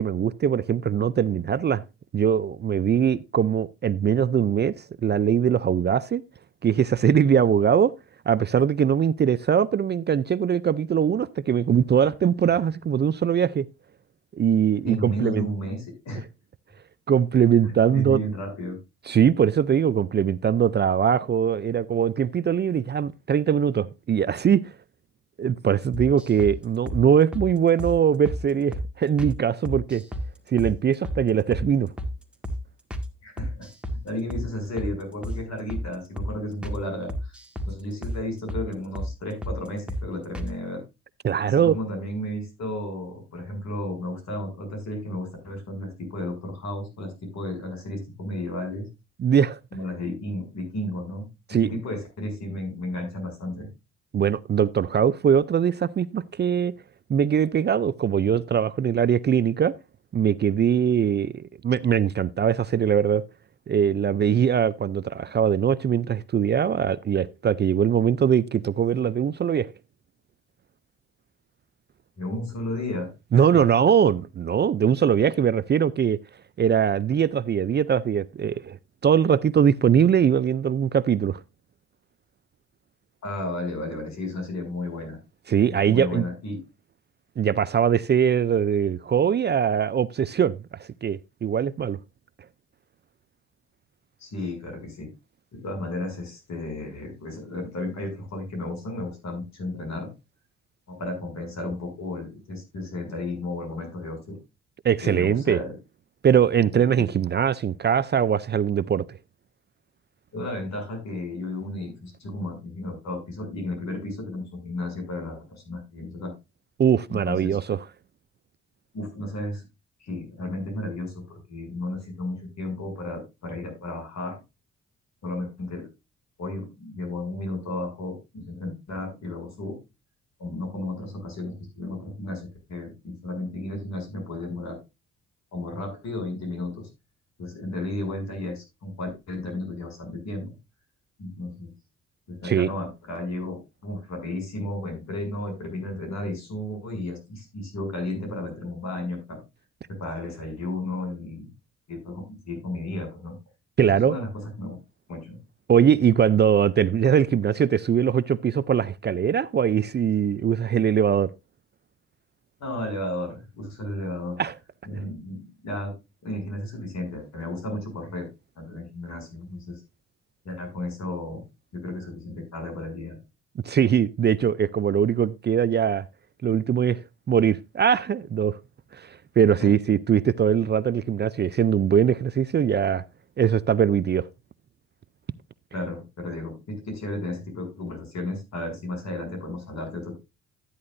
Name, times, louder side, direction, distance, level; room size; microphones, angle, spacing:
voice 1, 0.0-1.8 2.1-6.2 6.6-7.9 8.3-13.7 14.4-15.5 17.1-18.3 19.1-24.6 25.4-30.0 30.5-31.9 41.2-41.8 49.2-49.6 51.5-51.7 54.1-56.7 57.1-59.7 60.1-63.2 63.7-69.7 73.3-76.2 76.6-78.8 79.0-81.4 85.5-86.2 87.4-92.0 104.8-105.6 106.2-109.2 116.8-117.8 142.4-142.7 153.8-154.2 155.7-161.3 164.4-164.5 173.6-176.0 176.4-177.0 177.3-178.6 178.9-183.0 183.4-184.2, right 8 dB, 35° right, 0.5 m, -21 dB
voice 2, 14.8-16.2 17.4-18.8 33.2-33.7 34.0-37.4 37.7-40.8 41.4-48.9 49.7-53.7 72.2-73.6 83.2-85.2 85.7-86.6 94.2-95.1 95.5-100.1 100.9-104.4 105.0-105.8 106.7-107.1 110.3-116.3 117.1-117.6 118.9-119.6 120.0-124.4 125.2-125.9 126.4-129.8 130.4-134.8 135.5-136.9 137.4-140.5 141.2-141.7 142.3-149.4 149.9-151.5 151.9-153.4 153.9-154.8 155.1-155.4 162.6-164.4 164.8-165.9 166.2-168.3 168.6-169.8 170.4-171.4 171.7-173.2 179.6-179.7 185.7-190.2, left 1 dB, 60° left, 7.1 m, -33 dB
sound 1, 25.9-26.6 26.9-27.0 27.3-27.5 27.8-28.0 28.3-28.4 28.7-28.9 29.2-29.3 29.7-30.3 30.6-30.7 31.0-31.2 31.5-31.7 32.0-32.1 32.4-32.6 32.9-33.1 33.4-34.0 34.3-34.5 34.8-34.9 35.2-35.4 35.7-35.9 36.2-36.3 36.6-36.8 37.1-37.7 38.0-38.2 38.5-38.7 39.0-39.1 39.4-39.6 39.9-40.0 40.3-40.5, equal, 5° right, 1.8 m, -30 dB
13.0 x 9.6 x 2.6 m
cardioid pair, 90°, 30 cm